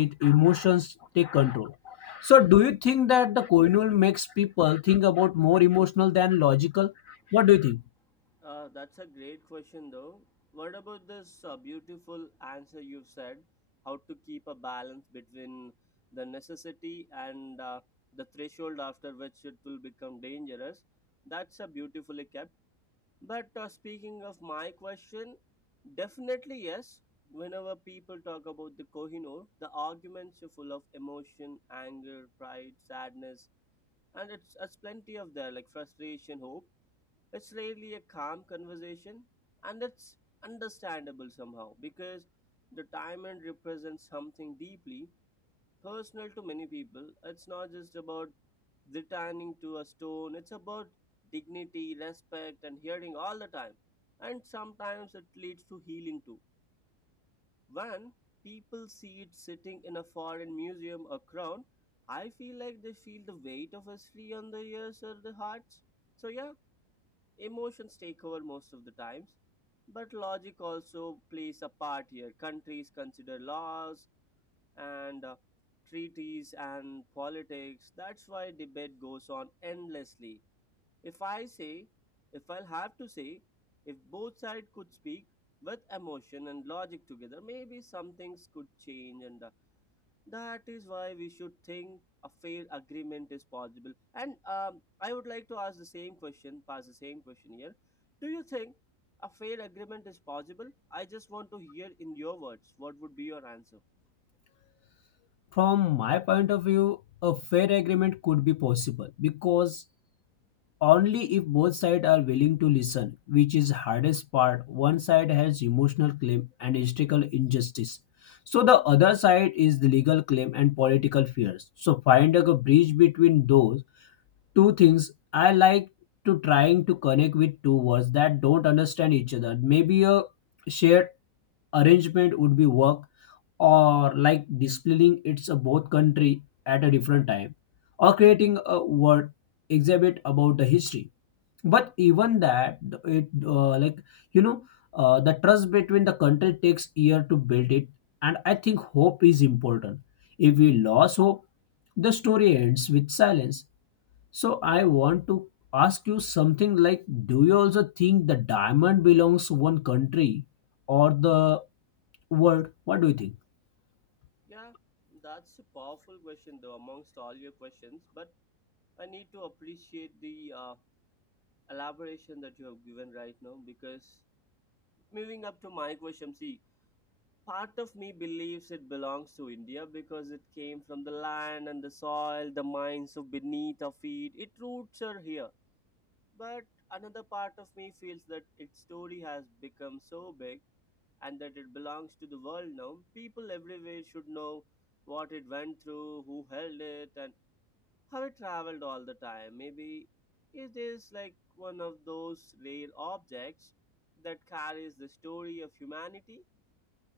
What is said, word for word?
emotions take control. So, do you think that the Koinul makes people think about more emotional than logical? What do you think? Uh, that's a great question, though. What about this uh, beautiful answer you've said? How to keep a balance between the necessity and uh, the threshold after which it will become dangerous. That's a beautifully kept. But uh, speaking of my question, definitely yes. Whenever people talk about the Kohinoor, the arguments are full of emotion, anger, pride, sadness, and it's, it's plenty of there like frustration, hope. It's really a calm conversation, and it's understandable somehow because the diamond represents something deeply personal to many people. It's not just about returning to a stone, it's about dignity, respect, and hearing all the time. And sometimes it leads to healing too. When people see it sitting in a foreign museum or crown, I feel like they feel the weight of history on their ears or their hearts. So, yeah, emotions take over most of the times, but logic also plays a part here. Countries consider laws and uh, treaties and politics. That's why debate goes on endlessly. If I say, if I'll have to say, if both sides could speak with emotion and logic together, maybe some things could change, and uh, that is why we should think a fair agreement is possible. And um, I would like to ask the same question, pass the same question here. Do you think a fair agreement is possible? I just want to hear in your words what would be your answer. From my point of view, a fair agreement could be possible because only if both sides are willing to listen, which is hardest part. One side has emotional claim and historical injustice. So the other side is the legal claim and political fears. So finding a bridge between those two things, I like to trying to connect with two words that don't understand each other. Maybe a shared arrangement would be work, or like displaying it's a both country at a different time, or creating a word exhibit about the history. But even that, it uh, like you know uh, the trust between the country takes year to build it, and I think hope is important. If we lose hope, the story ends with silence. So I want to ask you something like, do you also think the diamond belongs to one country or the world? What do you think? Yeah, that's a powerful question though amongst all your questions, but I need to appreciate the uh, elaboration that you have given right now because moving up to my question, see, part of me believes it belongs to India because it came from the land and the soil, the mines of beneath our feet. Its roots are here. But another part of me feels that its story has become so big and that it belongs to the world now. People everywhere should know what it went through, who held it, and how it traveled all the time. Maybe it is like one of those rare objects that carries the story of humanity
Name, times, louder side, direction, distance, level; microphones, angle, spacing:
voice 1, 0.0-7.8 105.5-109.8 110.8-124.1 124.6-125.9 126.2-130.3 130.7-131.1 131.7-137.5 138.0-139.3 139.7-141.1 141.6-144.6 144.9-147.9 148.2-150.0 150.4-151.4 152.0-153.6 154.3-155.5 155.7-160.4 160.9-161.6 162.3-163.3, left 14 dB, 70° left, 0.9 m, -22 dB
voice 2, 8.4-10.2 10.5-13.4 13.8-15.7 16.1-17.8 18.1-20.8 21.3-22.5 23.2-25.4 25.8-27.0 27.3-33.5 34.1-36.7 37.3-39.2 39.6-40.1 40.4-42.3 42.7-45.1 45.8-48.3 48.9-50.9 51.3-53.8 54.2-56.4 57.7-58.1 58.4-61.6 62.1-65.8 66.2-66.6 67.4-69.3 69.9-74.0 74.8-75.4 75.9-80.4 81.0-81.9 82.3-83.4 83.9-85.2 85.6-89.5 90.3-92.0 92.4-97.7 98.2-98.8 99.2-103.8 164.5-164.8 165.1-168.3 169.0-170.8 171.7-174.2 175.1-176.6 177.5-185.5 186.3-190.6 191.2-194.6 195.1-197.3 198.1-200.1 200.5-203.7 204.2-206.4, left 1 dB, ahead, 2.1 m, -43 dB
omnidirectional pair, 1.7 m